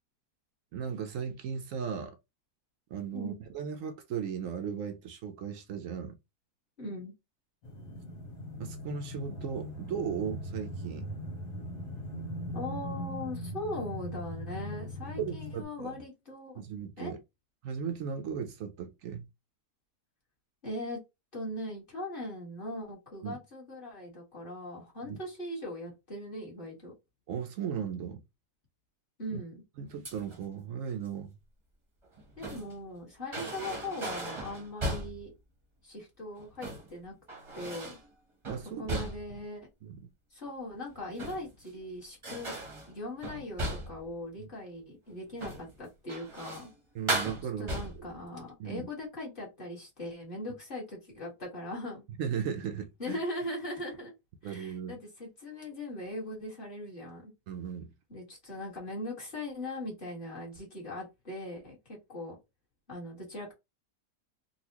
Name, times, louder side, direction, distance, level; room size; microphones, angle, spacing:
voice 1, 0.7-2.2 2.9-6.2 8.6-11.1 15.2-16.0 16.6-17.2 17.6-19.2 23.2-23.4 25.1-25.2 27.3-28.2 29.3-29.4 29.8-31.4 38.5-39.1 39.8-40.0 44.4-44.5 46.9-47.7 48.6-48.9 52.2-53.2 54.4-55.0 57.5-57.9, right 7 dB, 70° right, 0.8 m, -36 dB
voice 2, 6.8-7.1 12.5-16.6 17.0-17.1 20.6-21.0 21.3-26.9 29.2-29.6 32.3-35.3 35.8-37.1 37.5-38.0 38.8-39.7 40.3-42.5 42.9-46.7 47.4-52.0 53.0-54.1 54.4-57.3 58.1-62.4 62.9-63.5, left 1 dB, 35° left, 1.6 m, -40 dB
sound 1, 7.6-15.6, equal, 80° left, 1.9 m, -40 dB
sound 2, 30.0-30.5 32.0-32.8 33.3-35.3 36.4-36.9 37.3-38.1 38.4-39.4 40.9-41.7 42.2-44.1 45.3-45.7 46.1-46.7 47.1-48.2, right 1 dB, 25° right, 0.8 m, -37 dB
4.0 x 2.3 x 2.9 m
omnidirectional pair, 1.7 m